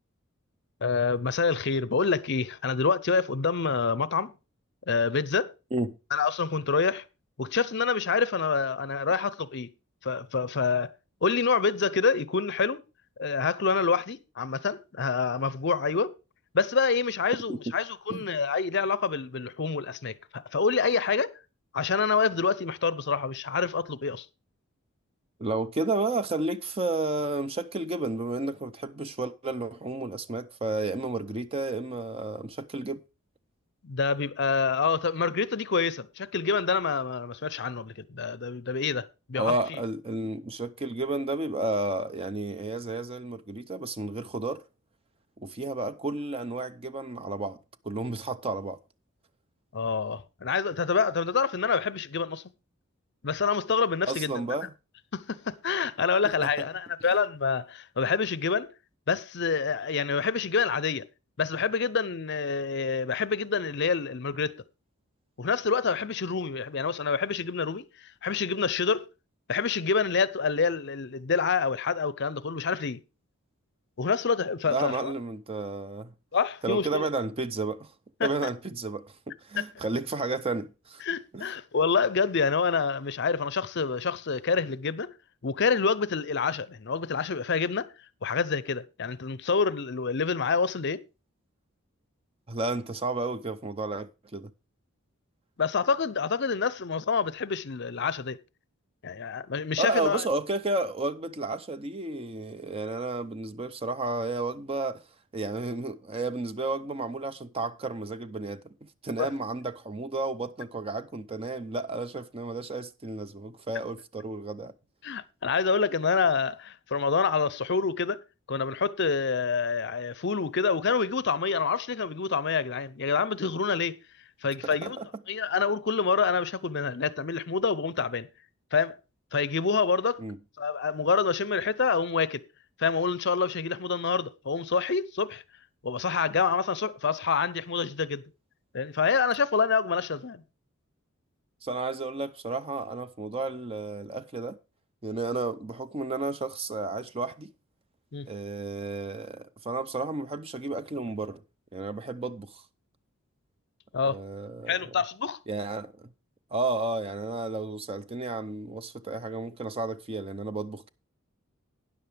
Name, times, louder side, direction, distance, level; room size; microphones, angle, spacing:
voice 1, 0.8-4.3 4.9-5.5 6.1-7.0 7.4-9.7 10.0-10.9 11.2-12.8 13.2-16.1 16.5-21.3 21.7-24.3 33.8-39.5 49.7-52.4 53.2-54.3 55.1-58.7 59.1-61.1 61.4-64.6 65.4-69.1 69.5-73.0 74.0-75.1 76.3-77.1 78.2-78.5 79.6-79.7 81.0-85.1 85.4-87.9 88.2-91.0 95.6-98.4 99.0-100.2 109.2-109.3 115.0-118.2 118.5-124.0 124.4-125.0 125.3-128.3 128.7-129.0 129.3-130.2 130.6-132.4 132.8-135.4 135.8-138.2 138.7-140.4 148.1-148.3 153.9-154.2 154.7-155.4, left 5 dB, 55° left, 0.6 m, -27 dB
voice 2, 25.4-33.0 39.4-44.6 45.4-47.6 47.8-48.8 54.1-54.7 56.4-56.5 74.7-76.1 76.6-77.9 78.2-81.0 81.3-81.5 92.5-94.5 99.8-105.0 105.3-114.7 124.8-125.1 130.2-130.4 141.6-144.6 145.0-147.5 148.3-151.4 151.7-152.6 154.1-154.8 155.5-156.1 156.5-160.9, right 2 dB, 25° right, 0.6 m, -32 dB
12.5 x 9.8 x 3.4 m
head